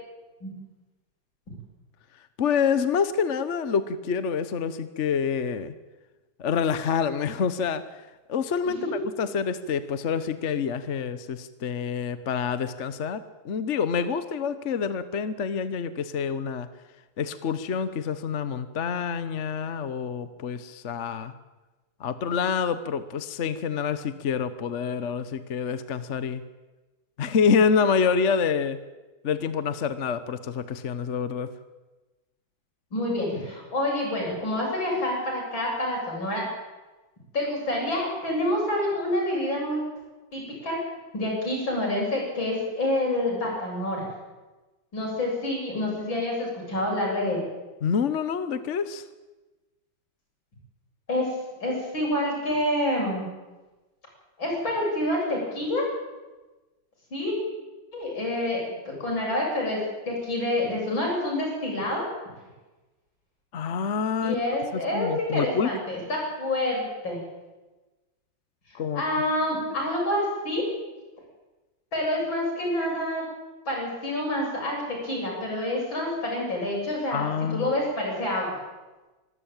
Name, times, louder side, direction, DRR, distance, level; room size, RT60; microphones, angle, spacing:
voice 1, 2.4-5.7 6.4-8.0 8.3-8.9 9.2-16.7 17.2-21.3 22.0-26.4 27.2-28.8 29.2-31.5 47.8-49.0 63.5-64.3 64.7-65.7 68.7-69.0 77.1-77.7, left 6 dB, 45° left, 12 dB, 1.1 m, -27 dB
voice 2, 32.9-36.5 37.3-39.8 40.3-40.8 41.1-44.0 44.9-47.4 51.1-51.3 51.6-53.3 54.4-55.9 57.1-57.3 57.9-59.8 60.0-62.0 64.2-67.2 68.9-70.6 71.9-73.2 73.7-78.6, left 1 dB, 80° left, -1 dB, 8.5 m, -27 dB
25.0 x 14.0 x 8.9 m, 1.2 s
omnidirectional pair, 2.1 m